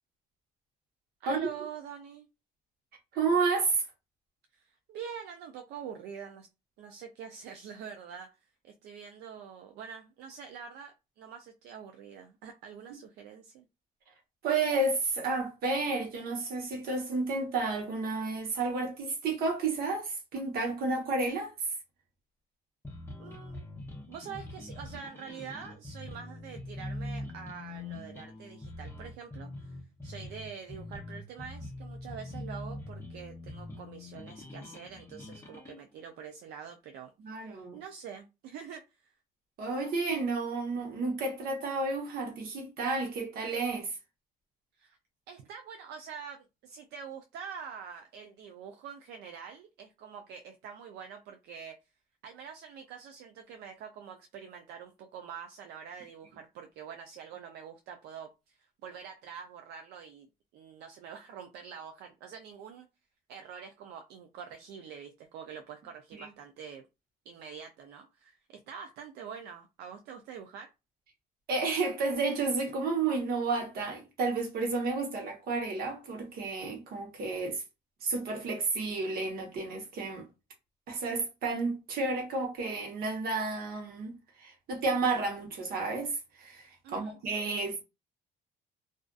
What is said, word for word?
Hola, Hola, Dani. ¿cómo vas? Bien, ando un poco aburrida, no, no sé qué hacer, la verdad. Estoy viendo, bueno, no sé, la verdad, nomás estoy aburrida. ¿Alguna sugerencia? Pues, a ver, yo no sé si tú has intentado alguna vez algo artístico, quizás, pintar con acuarelas. Mm, vos sabés que sí, o sea, en realidad soy más de tirarme a lo del arte digital, por ejemplo. Soy de dibujar, pero el tema es que muchas veces lo hago porque tengo comisiones que hacer, entonces como que me tiro por ese lado, pero Claro. no sé. Oye, no, no, nunca he tratado de dibujar digital, ¿qué tal es? Está bueno, o sea, si te gusta el dibujo en general, es como que está muy bueno porque, al menos en mi caso, siento que me deja como experimentar un poco más a la hora de dibujar, porque bueno, si algo no me gusta, puedo volver atrás, borrarlo y no se me va a romper la hoja. O sea, ningún error es como incorregible, ¿viste? Es como que lo puedes corregir Sí. bastante inmediato, ¿no? Está bastante bueno. ¿A vos te gusta dibujar? Eh, pues de hecho soy como muy novata, tal vez por eso me gusta la acuarela, porque como que es súper flexible, no tienes que, o sea, es tan chévere como que no es nada, mm, no te amarra mucho, ¿sabes? Como Ujú. que es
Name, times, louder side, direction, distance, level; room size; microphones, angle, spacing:
voice 1, 1.2-2.3 4.5-6.5 6.8-8.3 8.6-13.7 23.2-23.6 24.1-29.8 30.0-37.1 37.4-39.1 44.8-45.0 45.3-51.8 52.2-60.3 60.5-62.9 63.3-66.8 67.3-70.7 86.8-87.2, right 7 dB, 80° right, 0.4 m, -45 dB
voice 2, 3.1-3.8 14.4-21.5 37.2-37.8 39.6-43.9 66.1-66.3 71.5-77.6 78.0-80.3 80.9-87.8, right 3 dB, 65° right, 1.0 m, -31 dB
sound 1, 22.8-35.8, left 2 dB, 15° left, 0.7 m, -43 dB
2.4 x 2.4 x 2.3 m
cardioid pair, 110°, 17 cm